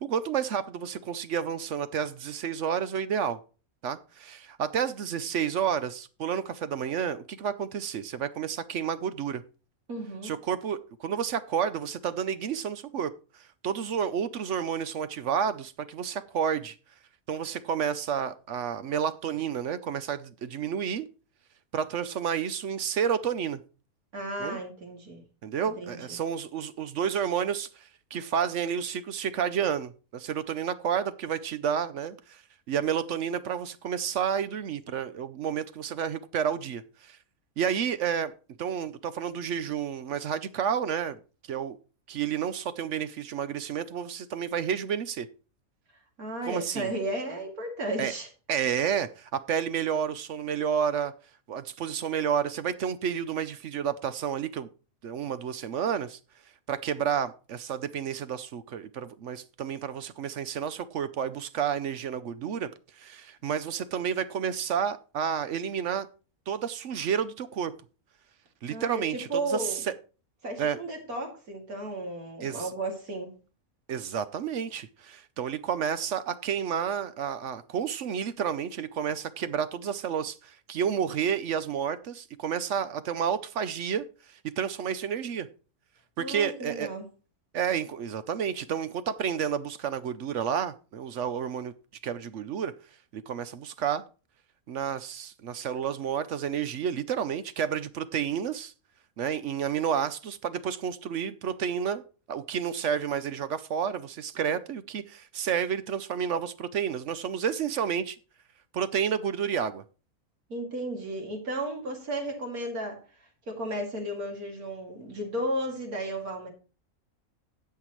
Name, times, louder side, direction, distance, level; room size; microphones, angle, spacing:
voice 1, 0.0-3.4 3.8-9.4 10.2-13.1 13.6-16.8 17.3-21.1 21.7-23.6 24.4-24.6 25.4-32.4 32.7-37.2 37.6-38.3 38.6-41.2 41.5-41.8 42.1-45.3 46.4-46.9 48.0-48.1 48.5-51.1 51.5-54.7 55.0-56.2 56.7-62.7 63.0-66.1 66.5-67.7 68.6-69.7 70.6-70.8 72.4-72.7 73.9-84.1 84.6-85.5 86.2-86.9 87.5-91.7 92.0-92.7 93.1-94.0 94.7-98.7 99.2-108.2 108.7-109.8, right 8 dB, 65° right, 0.9 m, -30 dB
voice 2, 9.9-10.3 24.1-25.2 25.8-26.2 46.2-48.3 68.7-69.8 70.4-73.3 86.2-87.0 110.5-113.0 113.5-116.5, right 1 dB, 80° right, 2.9 m, -34 dB
17.0 x 5.8 x 3.1 m
omnidirectional pair, 1.5 m